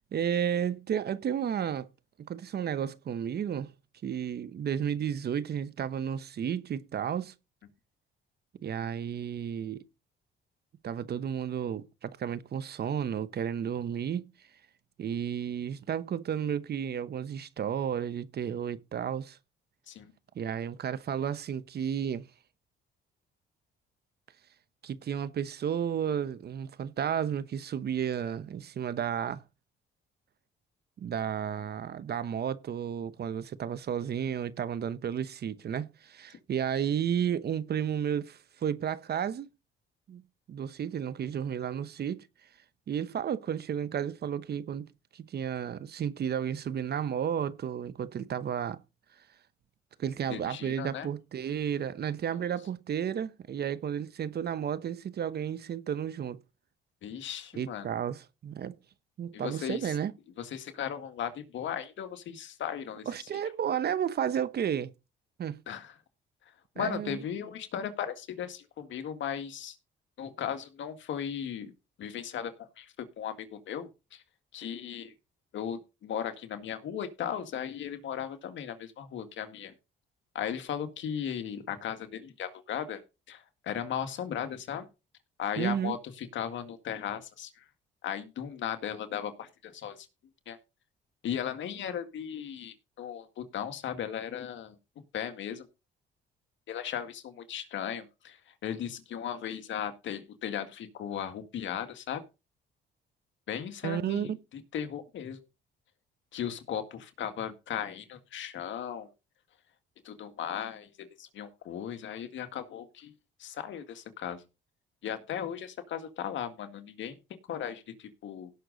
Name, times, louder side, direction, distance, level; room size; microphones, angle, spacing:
voice 1, 0.0-1.9 2.2-3.7 4.0-7.3 8.6-9.9 10.8-14.3 15.0-19.4 20.3-22.3 24.8-29.4 31.0-39.5 40.1-40.2 40.5-42.3 42.9-48.8 50.0-56.4 57.5-58.8 59.2-60.1 63.1-64.9 65.4-65.6 66.8-67.2 85.6-86.0 103.8-104.4, right 8 dB, 55° right, 1.0 m, -32 dB
voice 2, 50.3-51.1 57.0-57.9 59.3-59.9 60.4-63.3 65.7-65.9 66.8-69.8 70.2-71.7 72.0-74.2 74.5-75.1 75.5-79.7 80.3-83.0 83.3-84.9 85.4-87.7 88.0-90.1 90.5-90.6 91.2-94.8 95.1-95.7 96.7-102.2 103.5-105.4 106.3-109.1 110.0-113.1 113.4-114.4 115.0-117.1 117.5-118.5, left 9 dB, 75° left, 1.9 m, -37 dB
17.0 x 6.5 x 4.0 m
cardioid pair, 90°, 20 cm